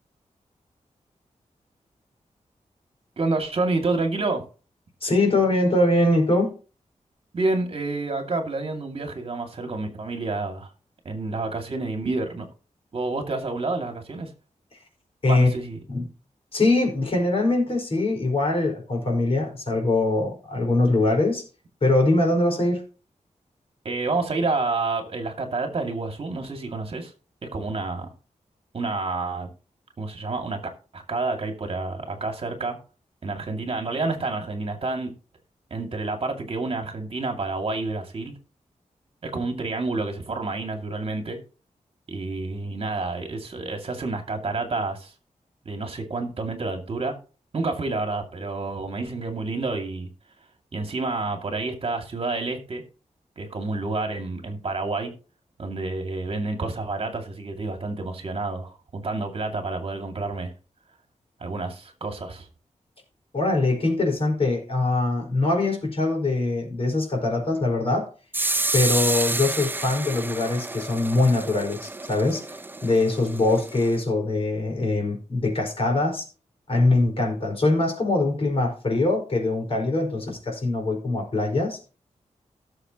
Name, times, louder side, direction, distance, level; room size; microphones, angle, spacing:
voice 1, 3.2-4.4 7.3-10.7 11.0-12.5 12.9-14.3 15.3-15.8 23.8-27.1 27.4-28.1 28.7-29.5 30.0-30.6 30.9-32.8 33.2-35.1 35.7-38.4 39.2-41.4 42.1-45.1 45.7-47.2 47.5-50.1 50.7-52.8 53.4-55.1 55.6-60.5 61.4-62.5, right 3 dB, 50° right, 2.3 m, -29 dB
voice 2, 5.0-6.5 15.2-15.5 15.9-16.1 16.5-21.4 21.8-22.8 63.3-68.1 68.7-72.4 72.8-76.2 76.7-81.8, left 2 dB, 50° left, 4.6 m, -22 dB
cooling down hot saucepan with water, 68.3-74.0, right 2 dB, 15° right, 0.4 m, -29 dB
17.5 x 7.0 x 2.9 m
wide cardioid pair, 160°, 13 cm